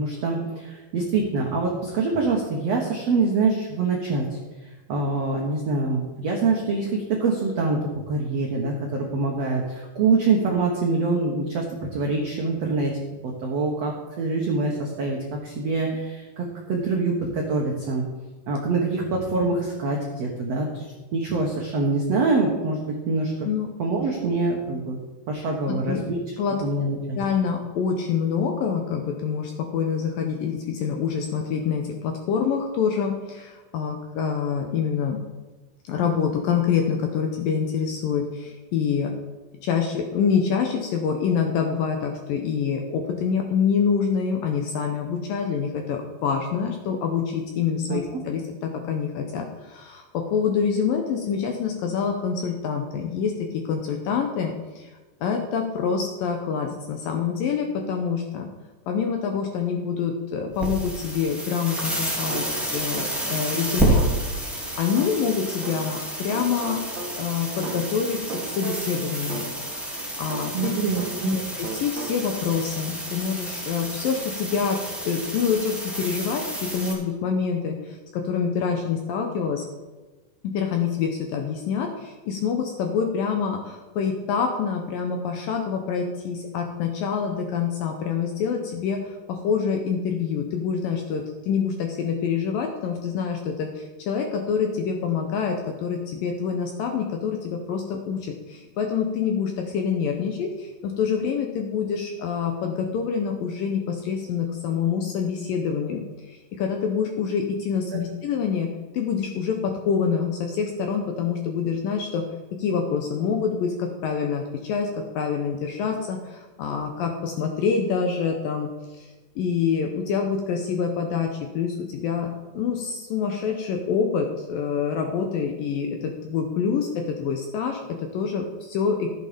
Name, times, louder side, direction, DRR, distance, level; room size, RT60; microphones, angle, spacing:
voice 1, 0.0-4.4 4.9-7.8 8.1-11.6 11.9-12.9 13.2-15.2 15.4-18.0 18.5-20.8 21.1-23.5 23.8-25.0 25.3-26.2 26.6-27.2 47.9-48.2 70.5-71.3 107.9-108.0, right 3 dB, 75° right, 0 dB, 1.5 m, -25 dB
voice 2, 25.7-26.0 26.4-26.6 27.1-35.2 35.8-39.1 39.6-50.1 50.3-54.9 55.2-58.5 58.9-64.0 64.3-66.8 67.2-69.4 70.2-70.7 71.2-74.8 75.1-78.0 78.2-79.6 80.4-106.0 106.3-108.7 108.9-112.2 112.6-119.1 119.4-122.3 122.5-129.1, left 6 dB, 70° left, 3 dB, 2.2 m, -26 dB
sound 1, 60.5-76.9, right 1 dB, ahead, 1.5 m, -30 dB
sound 2, 62.3-63.4 64.0-66.0 66.3-71.4 71.6-72.2, right 4 dB, 60° right, 2.0 m, -37 dB
14.0 x 7.9 x 5.1 m, 1.2 s
omnidirectional pair, 5.0 m